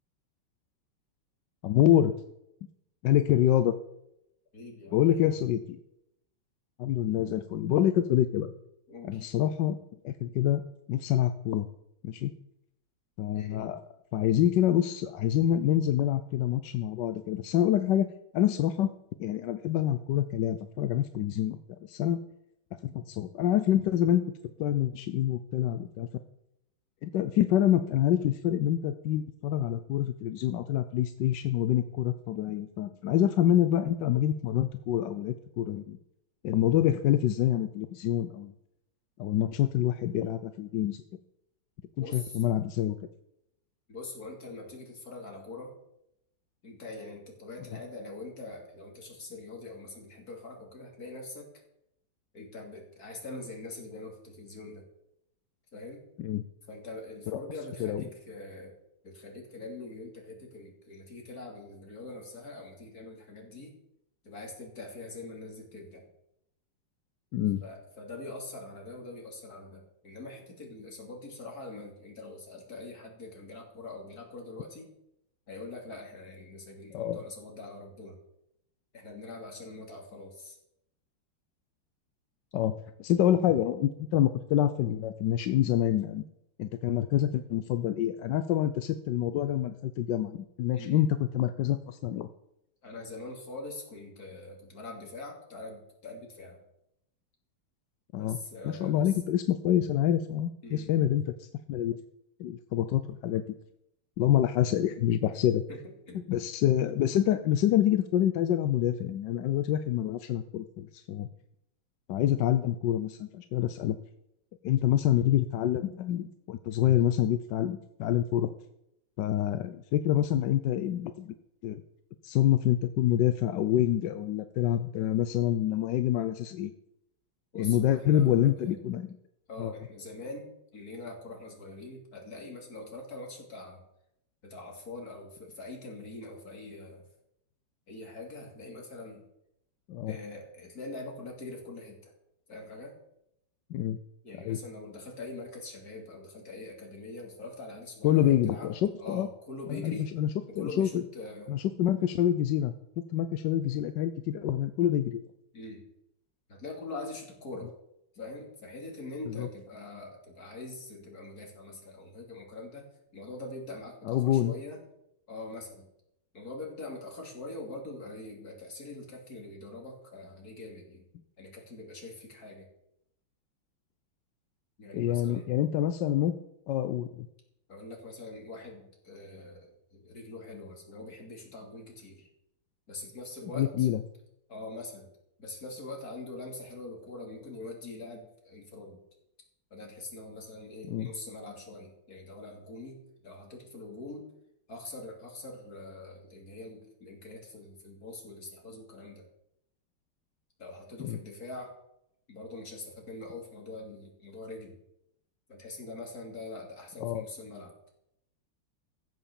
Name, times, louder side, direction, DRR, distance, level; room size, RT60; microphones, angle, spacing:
voice 1, 1.6-2.1 3.0-3.7 4.9-5.6 6.8-8.5 9.1-10.6 10.9-11.7 12.0-12.3 13.2-13.8 14.1-18.1 18.3-18.9 19.2-22.2 22.8-24.2 24.6-26.1 27.0-36.0 36.4-38.5 39.2-41.0 42.0-42.9 56.2-56.4 57.3-57.4 57.8-58.0 67.3-67.6 76.9-77.2 82.5-82.7 83.0-86.2 86.6-91.1 91.3-92.3 98.1-98.4 98.6-102.0 102.4-103.4 104.2-105.6 106.3-111.3 112.1-114.0 114.6-118.5 119.2-121.3 121.6-121.8 122.2-126.7 127.5-129.1 129.6-129.7 139.9-140.2 143.7-144.0 144.4-144.6 148.0-149.3 149.7-150.3 150.6-151.0 151.5-152.7 153.1-155.2 159.4-159.5 164.0-164.5 174.9-176.3 176.7-177.3 183.5-184.0 190.9-191.1 201.0-201.2 207.0-207.2, left 11 dB, 70° left, 10 dB, 1.1 m, -26 dB
voice 2, 4.5-5.3 8.9-9.3 13.3-13.6 42.0-42.4 43.9-45.7 46.6-51.5 52.3-54.9 55.7-56.0 56.7-58.7 59.0-63.7 64.2-66.1 67.6-74.9 75.5-78.2 78.9-80.6 90.7-91.0 92.8-96.6 98.2-99.2 100.6-100.9 105.3-105.4 105.7-105.8 106.1-106.3 127.5-128.8 129.5-133.8 134.4-137.0 137.9-139.2 140.1-142.1 142.5-142.9 144.2-148.7 149.0-150.1 150.5-151.5 155.5-155.8 156.5-157.7 158.1-162.9 163.1-164.8 165.3-165.9 166.3-171.0 171.4-172.7 174.8-175.5 177.7-182.3 182.9-183.9 184.5-185.1 185.4-189.0 189.7-194.3 194.7-199.3 200.6-201.7 202.3-204.8 205.5-207.7, left 2 dB, 45° left, 1 dB, 3.4 m, -43 dB
14.5 x 7.9 x 7.0 m, 0.80 s
omnidirectional pair, 2.3 m